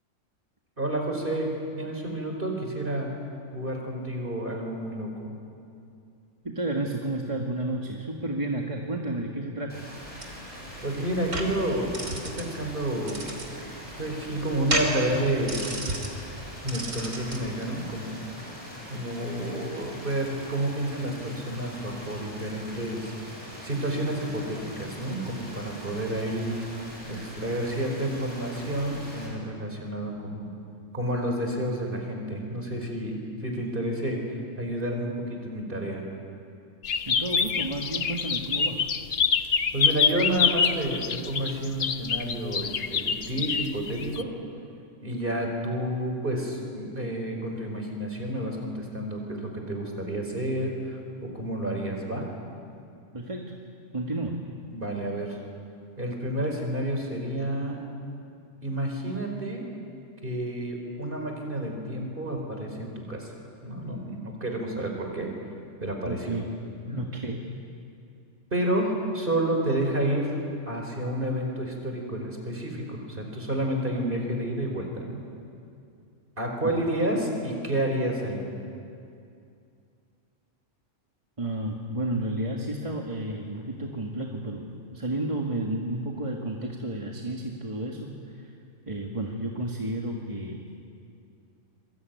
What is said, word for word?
Hola José, ¿tienes un minuto? Quisiera jugar contigo algo muy loco. ¿Qué tal, Ernesto? ¿Cómo estás? Buenas noches. Súper bien acá. Cuéntame, ¿de qué se trata? Pues mira, quiero, estoy pensando, estoy aquí como una tarea de, de psicología americana, como, como ver cómo piensan las personas bajo diferentes situaciones hipotéticas, ¿no? Como para poder ahí extraer cierta información eh, relacionada con, como a los deseos de la gente. No sé si, si te interese ayudarme un poquito en mi tarea. En todo gusto, más bien, cuéntame cómo va. Pues mira, yo nada más te, te pongo así un escenario este, ficticio, hipotético, y ya tú, pues, eh, con tu imaginación me vas contestando qué es lo que te gustaría hacer o cómo lo harías, ¿va? Perfecto. Continúa. Vale, a ver. El primer escenario sería, imagínate que una máquina del tiempo aparece en tu casa. No, no, no queremos saber por qué, pero Ok, apareció, ¿no? ok. Pero solo te deja ir hacia un evento histórico en específico. O sea, tú solamente hay un viaje de ida y vuelta. ¿A cuál irías y qué harías ahí? Ah, bueno, en realidad sí está eh, un poquito complejo, pero saliendo un poco del contexto de la ciencia y todo eso, eh, bueno, yo considero que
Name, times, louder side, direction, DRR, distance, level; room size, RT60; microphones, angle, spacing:
voice 1, 0.8-3.1 3.5-5.3 10.8-13.2 14.0-15.6 16.6-18.2 18.9-23.1 23.6-26.5 27.1-30.5 30.9-34.2 34.6-36.0 39.7-44.3 45.0-52.3 54.7-55.4 56.0-57.8 58.6-59.7 60.2-63.3 63.6-65.3 65.8-66.3 66.9-67.0 68.5-70.4 70.7-75.2 76.4-78.4, right 1 dB, 45° right, 2 dB, 4.9 m, -30 dB
voice 2, 6.4-9.8 37.1-38.8 53.1-53.6 53.9-54.4 66.1-66.5 66.9-67.4 76.6-76.7 81.4-88.5 88.9-90.6, right 1 dB, 25° right, -1 dB, 1.9 m, -32 dB
sound 1, 9.7-29.3, equal, 25° left, 7.2 m, -43 dB
sound 2, 9.9-17.5, right 2 dB, 75° right, 3.5 m, -34 dB
sound 3, 36.8-44.2, left 6 dB, 55° left, 1.1 m, -26 dB
25.5 x 23.5 x 9.4 m, 2.5 s
omnidirectional pair, 1.3 m